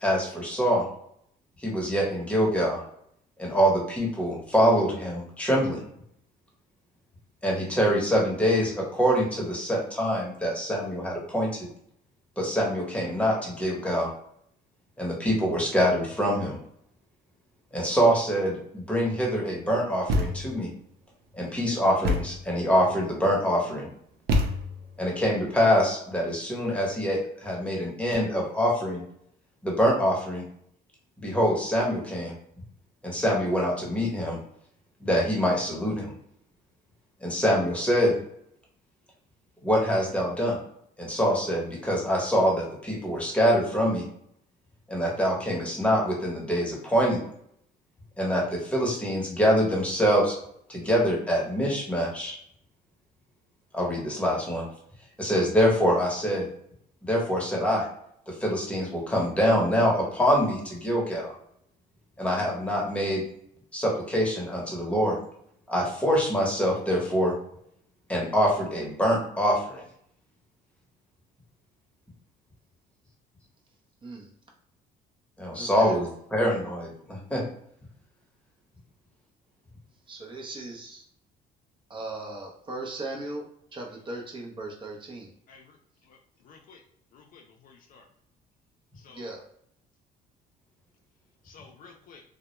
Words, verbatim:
As for Saul, he was yet in Gilgal, and all the people followed him trembling. And he tarried seven days according to the set time that Samuel had appointed. But Samuel came not to Gilgal, and the people were scattered from him. And Saul said, Bring hither a burnt offering to me, and peace offerings. And he offered the burnt offering. And it came to pass that as soon as he had made an end of offering the burnt offering, behold, Samuel came, and Samuel went out to meet him, that he might salute him. And Samuel said, What hast thou done? And Saul said, Because I saw that the people were scattered from me, and that thou camest not within the days appointed, and that the Philistines gathered themselves together at Michmash. I'll read this last one. It says, Therefore I said, Therefore said I, the Philistines will come down now upon me to Gilgal, and I have not made supplication unto the Lord. I forced myself, therefore, and offered a burnt offering. Mm. You know, Saul was paranoid. So this is uh, First Samuel chapter thirteen, verse thirteen. Hey, real quick, real quick before you start. So, yeah. So real quick,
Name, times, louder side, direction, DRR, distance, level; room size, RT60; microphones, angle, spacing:
voice 1, 0.0-0.8 1.6-2.8 3.4-5.8 7.4-11.7 12.4-14.1 15.0-16.6 17.7-20.7 21.3-23.9 25.0-29.0 29.6-30.4 31.2-32.3 33.0-34.4 35.0-36.1 37.2-38.1 39.6-40.6 41.0-44.0 44.9-47.2 48.2-50.4 50.7-52.4 53.7-54.7 55.2-56.5 57.0-57.8 58.3-61.3 62.2-63.2 63.7-65.2 65.7-67.3 68.1-69.8 75.4-77.4, equal, 5° left, -2 dB, 0.9 m, -25 dB
Thump thud, 20.1-20.6 22.0-22.5 24.3-25.0, left 1 dB, 75° right, 0.4 m, -26 dB
voice 2, 75.5-76.0 80.1-81.1 81.9-85.3 89.1-89.4, right 2 dB, 30° right, 0 dB, 0.6 m, -38 dB
voice 3, 86.5-86.8 87.1-88.0 89.0-89.3 91.5-92.2, left 5 dB, 55° left, 3 dB, 0.4 m, -51 dB
2.1 x 2.0 x 2.9 m, 0.70 s
cardioid pair, 110°, 17 cm